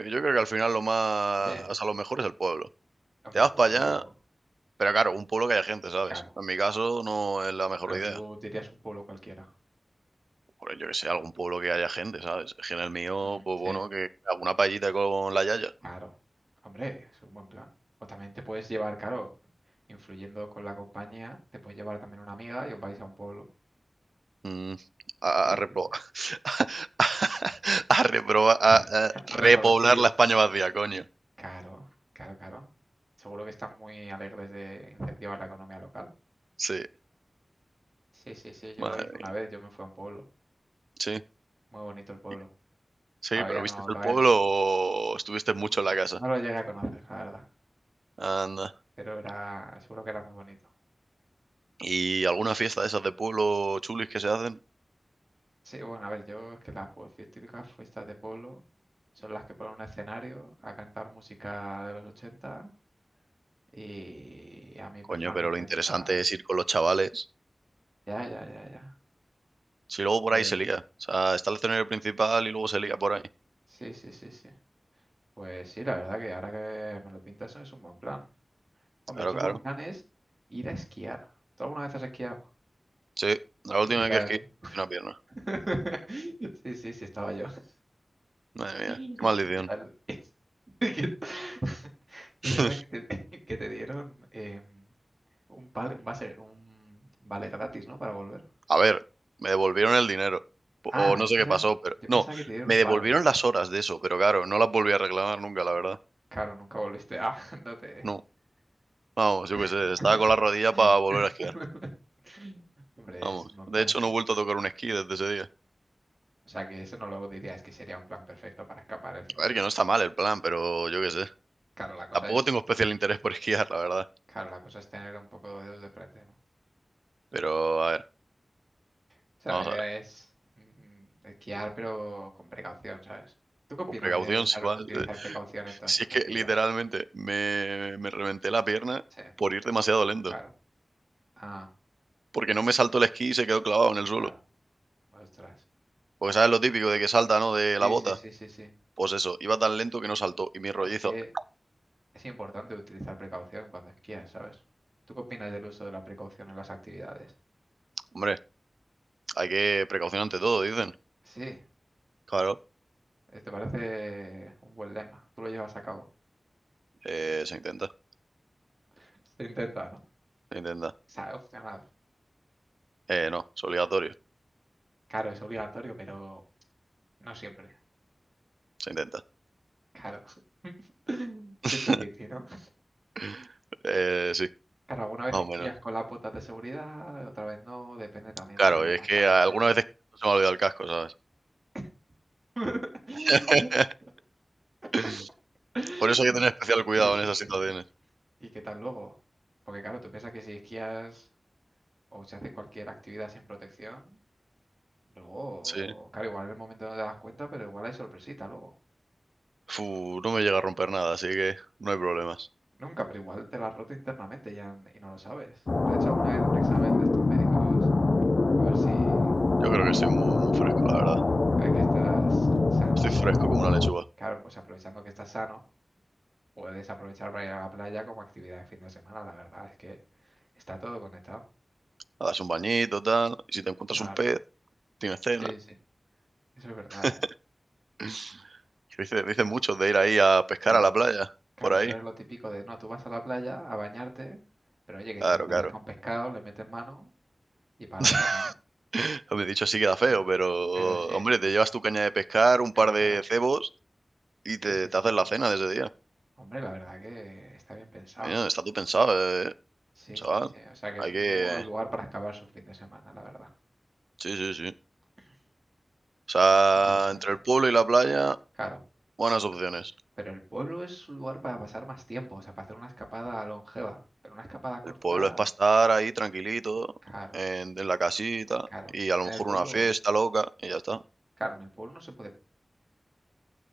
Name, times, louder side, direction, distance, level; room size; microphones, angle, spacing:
voice 1, 0.0-2.7 3.3-4.0 4.8-6.1 6.4-8.2 10.6-15.7 24.4-24.8 25.2-31.0 36.6-36.9 38.8-39.1 41.0-41.2 43.2-43.7 44.0-46.2 48.2-48.7 51.8-54.6 65.1-67.2 69.9-70.8 71.1-73.2 79.2-79.6 83.2-83.4 83.6-84.4 84.7-85.1 88.6-89.7 92.4-92.8 98.7-99.0 99.4-100.4 101.0-102.2 102.7-106.0 108.0-108.2 109.2-111.5 113.2-115.5 119.4-121.3 122.3-124.0 127.3-128.0 129.5-129.8 134.0-135.4 135.9-139.0 139.4-140.3 142.3-144.3 146.2-148.2 149.0-151.1 158.1-158.4 159.4-160.9 162.3-162.6 167.0-167.9 170.5-170.9 173.1-174.1 178.8-179.2 181.6-182.0 183.2-183.5 183.8-184.5 185.3-185.7 188.6-189.8 190.2-191.1 193.3-193.9 194.9-195.2 196.0-197.8 205.6-205.9 209.7-212.5 219.6-221.2 223.0-224.0 232.2-234.4 235.0-235.5 236.9-237.1 238.0-238.4 239.0-241.3 241.6-241.9 245.2-245.7 248.0-248.5 248.9-253.7 254.4-255.9 258.2-259.5 260.1-260.5 261.0-261.6 264.2-264.7 266.3-268.4 269.2-269.9 275.0-276.9 277.3-278.7 278.9-281.0, right 4 dB, 85° right, 0.5 m, -26 dB
voice 2, 3.2-4.1 6.1-6.3 7.9-9.5 13.2-13.8 15.8-16.1 16.6-17.7 18.1-19.3 19.9-23.5 25.4-25.6 28.7-28.8 29.3-30.1 31.4-31.9 32.2-32.7 33.2-36.1 38.1-40.2 41.7-42.5 43.3-44.2 45.6-45.9 46.1-47.4 49.0-50.6 55.6-58.6 59.2-62.7 63.7-66.2 68.1-68.9 70.3-70.6 73.7-74.5 75.4-78.3 79.1-80.0 80.5-81.3 81.6-82.4 83.9-84.9 85.3-87.6 88.8-89.3 89.7-90.2 90.8-94.8 95.5-98.4 100.9-101.6 102.0-103.1 106.3-108.1 109.5-110.1 110.7-111.2 111.5-111.7 112.2-112.7 113.0-113.9 116.5-119.7 121.8-122.5 124.3-126.4 129.4-130.3 130.6-133.3 133.7-136.5 139.2-139.3 140.3-140.5 141.4-141.7 144.2-144.3 145.1-145.6 147.8-148.7 150.8-151.3 152.1-154.6 155.1-157.3 161.3-161.6 163.3-166.1 169.0-169.1 169.4-170.0 171.1-171.8 175.1-176.4 177.2-177.7 179.9-182.7 183.9-184.1 184.9-189.7 192.6-192.8 193.1-193.7 195.7-196.4 197.0-197.1 197.4-197.5 198.4-199.2 199.7-201.3 202.1-204.2 205.1-208.7 212.8-215.6 215.9-217.9 218.6-219.3 221.6-223.2 224.2-225.6 226.6-230.0 230.2-230.3 230.7-231.4 233.9-234.2 235.4-235.6 236.6-237.2 240.7-240.9 241.6-244.4 244.9-247.1 247.9-248.5 250.7-251.5 252.8-253.2 254.6-255.0 256.4-258.4 260.0-263.5 265.2-265.4 266.9-267.4 268.6-268.8 270.2-275.4 277.0-277.4 278.7-278.9 279.2-279.9 281.4-282.3, right 1 dB, 50° right, 3.6 m, -39 dB
sound 1, 215.7-223.9, left 3 dB, 70° left, 1.0 m, -24 dB
15.0 x 6.6 x 4.1 m
wide cardioid pair, 45°, 0 cm